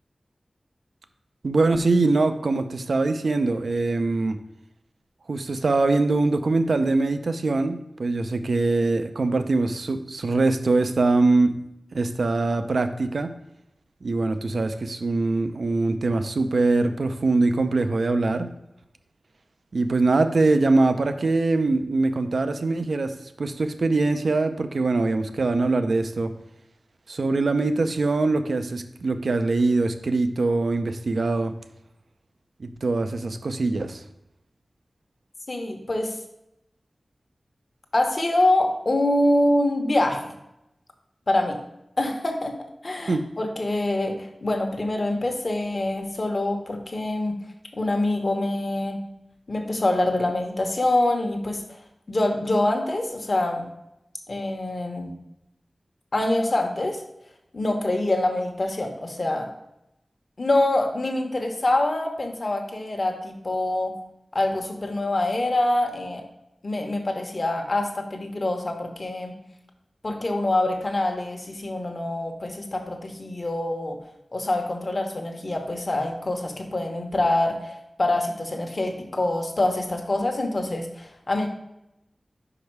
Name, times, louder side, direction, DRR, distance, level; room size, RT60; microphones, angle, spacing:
voice 1, 1.4-4.4 5.3-11.6 11.9-13.3 14.0-18.5 19.7-26.3 27.1-31.5 32.6-34.0 43.1-43.2, right 3 dB, 80° right, 8 dB, 0.5 m, -23 dB
voice 2, 35.5-36.1 37.9-40.2 41.3-41.6 42.0-42.5 42.8-47.4 47.7-49.0 49.5-51.8 52.1-53.7 54.3-55.2 56.1-57.0 57.5-59.5 60.4-63.9 64.3-66.2 66.6-69.3 70.0-74.0 74.3-81.5, left 1 dB, 50° left, 3 dB, 1.0 m, -25 dB
5.4 x 4.9 x 4.7 m, 0.86 s
wide cardioid pair, 70°, 0 cm